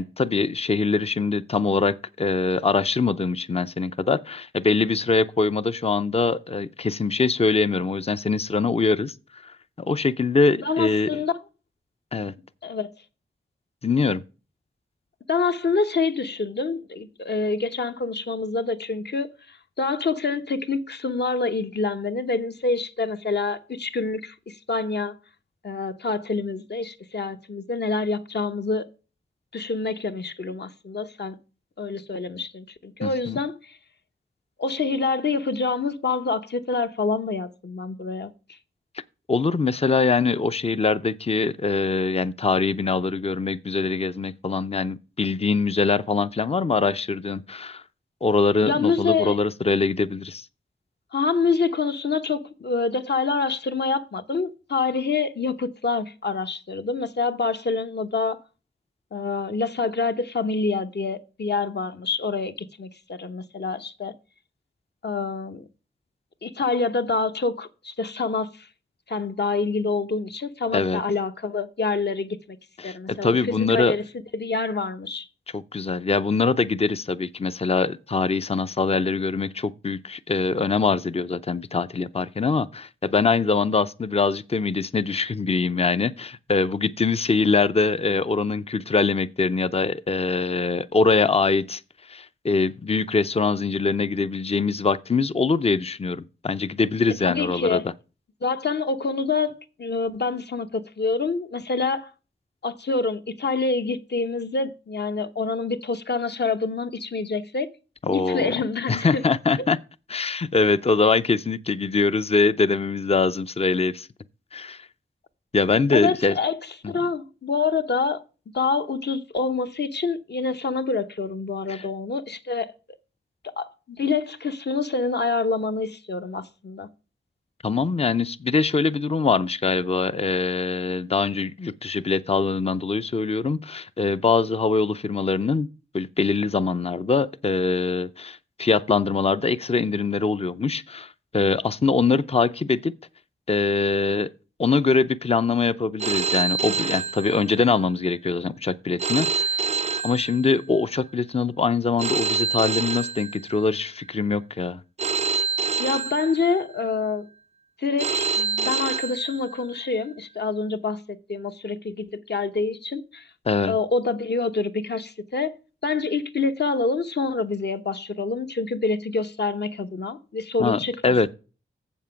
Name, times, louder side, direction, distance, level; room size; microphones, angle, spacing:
voice 1, 0.0-9.5 9.8-11.1 12.1-12.3 13.8-14.2 33.0-33.4 39.3-47.8 48.2-50.5 70.7-71.0 72.8-74.0 75.5-91.8 92.1-97.8 108.1-108.5 108.9-109.8 110.1-114.1 114.5-114.9 115.5-116.4 121.7-121.8 127.6-135.7 135.9-142.9 143.5-144.3 144.6-149.7 150.0-154.8 163.5-163.8 170.6-171.3, left 4 dB, 30° left, 0.5 m, -23 dB
voice 2, 10.6-11.4 12.6-12.9 15.3-25.2 25.6-28.9 29.5-31.4 31.8-33.8 34.6-38.3 48.6-49.4 51.1-58.4 59.1-64.1 65.0-65.6 66.4-68.7 69.1-72.4 72.8-74.0 74.3-75.3 97.2-97.9 98.4-102.1 102.6-107.7 108.0-109.2 115.9-116.6 116.9-118.2 118.5-122.7 123.4-126.9 155.8-157.3 157.8-163.3 163.7-171.3, left 4 dB, 55° left, 0.9 m, -26 dB
Telephone, 146.0-147.9 149.0-150.9 152.0-153.9 155.0-156.9 158.0-159.9, right 5 dB, 30° right, 0.4 m, -27 dB
7.6 x 7.3 x 5.7 m
wide cardioid pair, 70°, 21 cm